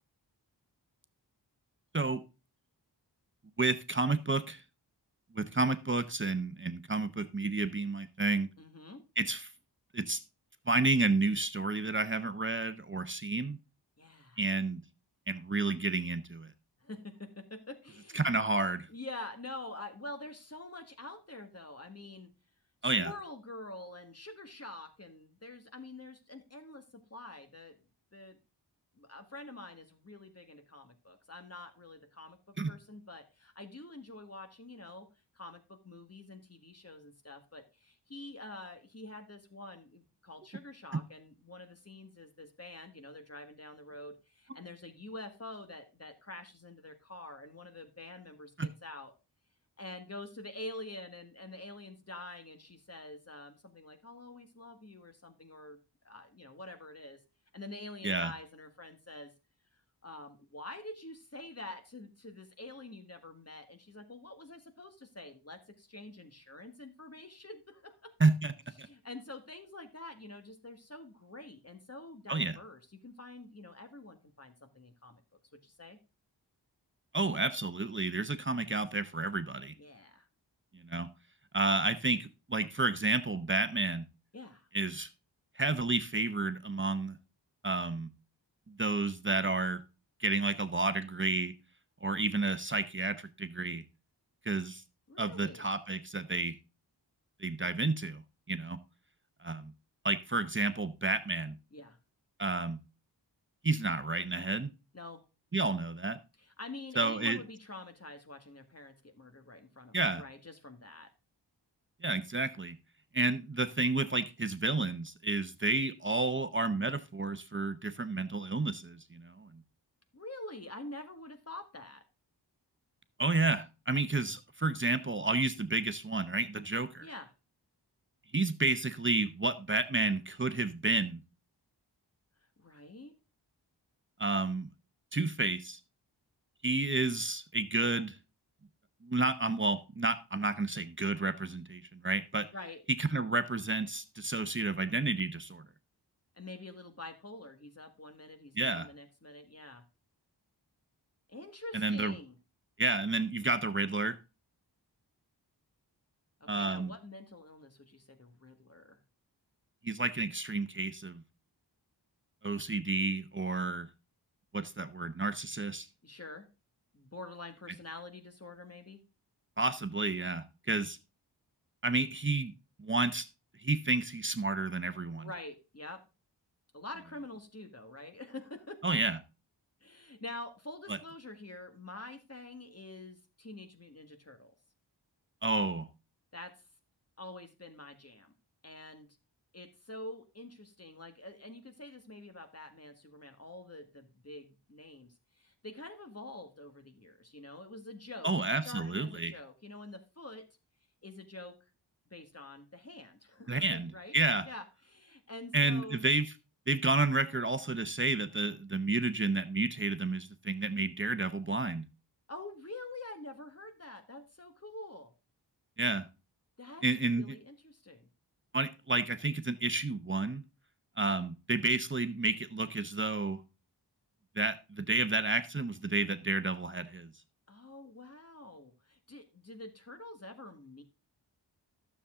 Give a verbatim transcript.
So with comic book with comic books and and comic book media being my thing, it's f it's finding a new story that I haven't read or seen Yeah. and and really getting into it. 'Cause it's kinda hard. Yeah, no, I well, there's so much out there, though. I mean, Oh, yeah. Squirrel Girl and Sugar Shock, and there's I mean, there's an endless supply. The the a friend of mine is really big into comic books. I'm not really the comic book person, but I do enjoy watching, you know, comic book movies and TV shows and stuff, but he, uh, he had this one called Sugar Shock, and one of the scenes is this band, you know, they're driving down the road, and there's a UFO that that crashes into their car, and one of the band members gets out and goes to the alien, and and the alien's dying, and she says, um, something like, "I'll always love you," or something, or, uh, you know, whatever it is, and then the alien Yeah. dies, and her friend says, um, "Why did you say that to to this alien you never met?" And she's like, "Well, what was I supposed to say? Let's exchange insurance information?" And so things like that, you know, just they're so great and so Oh, yeah. diverse. You can find you know, everyone can find something in comic books, would you say? Oh, absolutely. There's a comic out there for everybody, Yeah. you know? Uh, I think, like, for example, Batman Yeah. is heavily favored among, um, those that are getting, like, a law degree or even a psychiatric degree 'cause of the Really? topics that they they dive into, you know? Um, like, for example, Batman, Yeah. um, he's not right in the head. No. We all know that. I mean, So anyone would be it's traumatized watching their parents get murdered right in front of 'em, Yeah. right? Just from that. Yeah, exactly. And the thing with, like, his villains is they all are metaphors for different mental illnesses, you know, and Really? I never would have thought that. Oh, yeah. I mean, 'cause, for example, I'll use the biggest one, right? The Joker. Yeah. He's basically what Batman could have been. Right? Um, Two-Face, he is a good not um, well, not I'm not gonna say good representation, right? But Right. he kinda represents dissociative identity disorder. And maybe a little bipolar. He's up one minute, he's down Yeah. the next minute, yeah. And then the Interesting. yeah, and then you've got the Riddler. Okay, now Um what mental illness would you say the Riddler He's like an extreme case of O-C-D or what's that word? Narcissist? Sure. Borderline Eh personality disorder, maybe? Possibly, yeah, 'cause, I mean, he wants he thinks he's smarter than everyone. Right, yep. A lotta You know? criminals do, though, right? Oh, yeah. Now, full But disclosure here, my thing is Teenage Mutant Ninja Turtles. Oh. That's always been my jam, and it's so interesting, like, a and you could say this maybe about Batman, Superman, all the the big names. They kind of evolved over the years, you know? It was a joke. Oh, It started as a absolutely. joke, you know, and the foot is a joke based on the hand, The hand, right? yeah. Yeah. And And so they've they've gone on record also to say that the the mutagen that mutated them is the thing that made Daredevil blind. Oh, really? I never heard that. That's so cool. Yeah. That's In in really i interesting. I like, I think it's in issue one, um, they basically make it look as though that the day of that accident was the day that Daredevil had his. Oh, wow. Did did the turtles ever meet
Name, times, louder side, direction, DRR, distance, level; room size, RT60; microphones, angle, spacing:
voice 1, 3.6-4.6 5.3-8.5 9.2-9.5 9.9-10.2 10.7-13.6 14.4-14.8 15.3-16.5 18.1-18.9 22.8-23.1 32.6-32.7 40.9-41.0 48.6-48.7 58.0-58.3 68.2-68.5 72.3-72.6 77.1-79.7 80.7-81.1 81.5-84.0 84.7-85.1 85.6-87.2 87.6-88.1 88.8-89.8 90.2-91.5 92.0-93.8 94.5-94.8 95.2-96.5 97.4-98.2 98.5-98.8 99.4-99.7 100.0-101.6 102.4-102.8 103.6-104.7 105.5-106.2 107.0-107.4 109.9-110.2 112.0-112.8 113.1-119.5 123.2-127.1 128.3-131.2 134.2-134.7 135.1-135.8 136.6-138.2 139.0-142.5 143.0-145.6 148.6-148.9 151.7-152.2 152.8-154.2 156.5-156.9 159.8-161.2 162.4-163.9 164.5-165.9 169.6-171.0 171.8-172.5 172.8-173.3 173.6-175.3 178.8-179.2 180.9-181.0 185.4-185.9 198.2-199.3 203.5-204.5 205.5-206.2 206.7-211.9 215.8-216.1 216.8-217.3 218.5-220.4 221.0-223.4 224.4-227.1, right 3 dB, 30° right, 12 dB, 0.8 m, -31 dB
voice 2, 8.6-9.0 14.0-14.4 16.8-18.2 18.9-22.3 23.0-27.8 28.1-28.4 29.0-35.1 35.4-49.1 49.8-55.8 56.0-57.2 57.5-59.3 60.0-68.1 68.8-75.2 75.6-76.0 79.8-80.3 84.3-84.7 95.1-95.7 101.7-102.0 104.9-105.2 106.4-111.1 120.1-122.0 127.0-127.3 132.6-133.1 142.5-142.8 146.4-149.8 151.3-152.3 156.4-159.0 166.0-166.5 166.9-169.0 175.1-176.0 176.7-178.8 179.8-184.5 186.3-186.5 187.2-188.3 188.6-189.1 189.5-198.3 198.6-200.5 201.0-201.5 202.1-204.2 204.4-206.0 212.3-215.1 216.6-218.1 227.5-230.8, left 2 dB, 35° left, 8 dB, 1.7 m, -47 dB
12.0 x 7.1 x 3.7 m, 0.30 s
wide cardioid pair, 70°, 43 cm